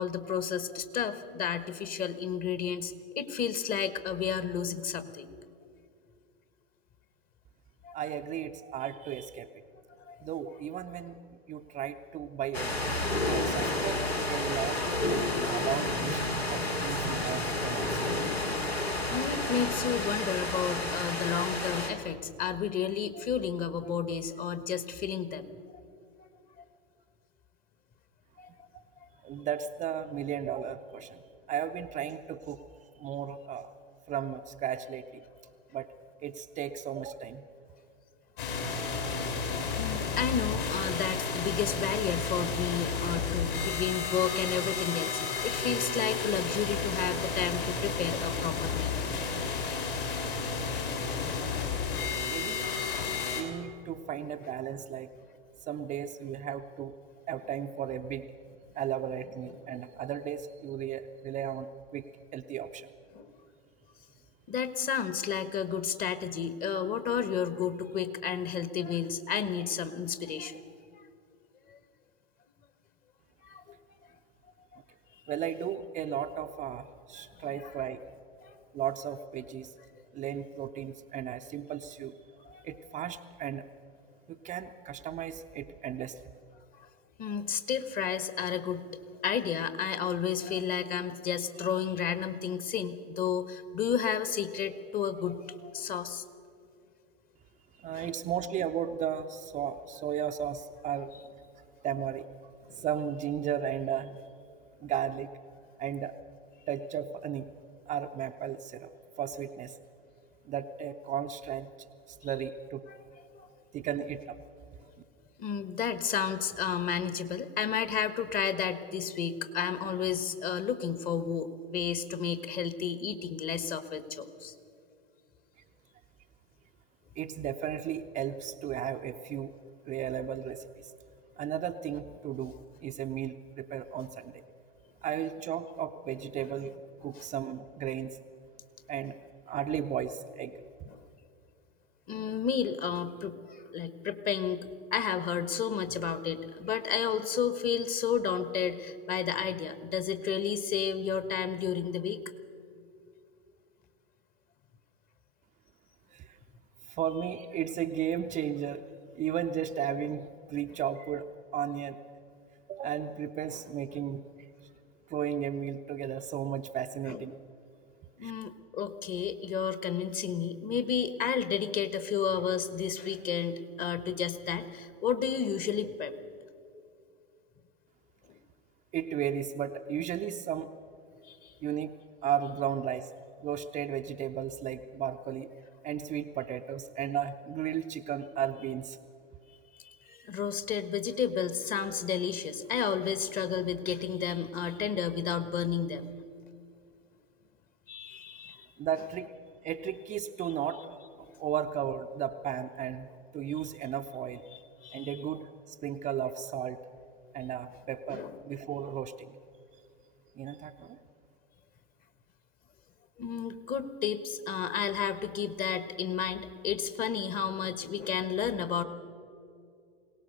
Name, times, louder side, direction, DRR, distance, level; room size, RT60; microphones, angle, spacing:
voice 1, 0.0-5.3 7.8-7.9 10.1-10.2 13.1-13.2 13.5-13.6 16.9-17.2 19.1-25.5 26.6-26.7 28.4-28.5 38.8-38.9 39.8-49.0 51.3-51.4 63.1-63.3 64.5-70.6 70.9-71.0 71.7-71.8 73.4-73.8 74.7-74.8 75.1-75.2 77.4-77.7 78.4-78.5 82.4-82.6 86.8-86.9 87.2-96.2 97.9-98.1 102.7-102.8 112.2-112.3 112.9-113.0 113.3-113.5 115.4-124.5 137.1-137.2 140.9-141.0 142.1-152.2 167.1-167.2 168.2-176.1 181.3-181.5 189.8-196.1 197.9-198.7 204.8-205.2 208.1-208.4 213.2-218.8, left 8 dB, 30° left, 12 dB, 1.3 m, -32 dB
voice 2, 7.9-9.5 10.2-11.2 11.5-13.0 13.2-14.8 15.4-16.2 16.5-18.0 29.2-31.2 31.5-32.6 33.0-33.7 34.1-35.2 35.7-35.9 36.2-37.4 52.3-52.7 53.3-55.1 55.6-56.9 57.3-58.3 58.7-62.1 62.3-62.9 75.3-78.0 78.7-79.7 80.1-82.1 82.6-83.7 84.3-86.2 97.8-101.1 101.8-102.3 102.7-104.2 104.8-105.3 105.8-106.2 106.7-107.5 107.9-108.9 109.2-109.8 110.4-111.7 112.1-112.8 113.7-114.4 127.2-129.5 129.8-130.9 131.4-132.6 132.8-134.4 135.0-136.7 137.0-138.2 138.9-139.1 139.5-140.5 156.1-156.4 156.8-158.8 159.1-161.3 161.5-162.0 162.7-164.2 165.1-167.3 168.2-168.3 178.9-180.7 181.6-181.9 182.2-183.1 183.4-185.5 185.8-189.0 198.8-199.3 199.6-203.1 203.3-204.4 204.9-206.8 207.3-209.3 210.4-211.0, right 9 dB, 25° right, 5 dB, 0.6 m, -35 dB
sound 1, 12.5-21.9, left 1 dB, 90° left, 2.9 m, -30 dB
sound 2, 38.4-53.4, left 5 dB, 65° left, 5.2 m, -32 dB
22.0 x 18.0 x 6.6 m, 2.5 s
figure-of-eight pair, 95°, 30 cm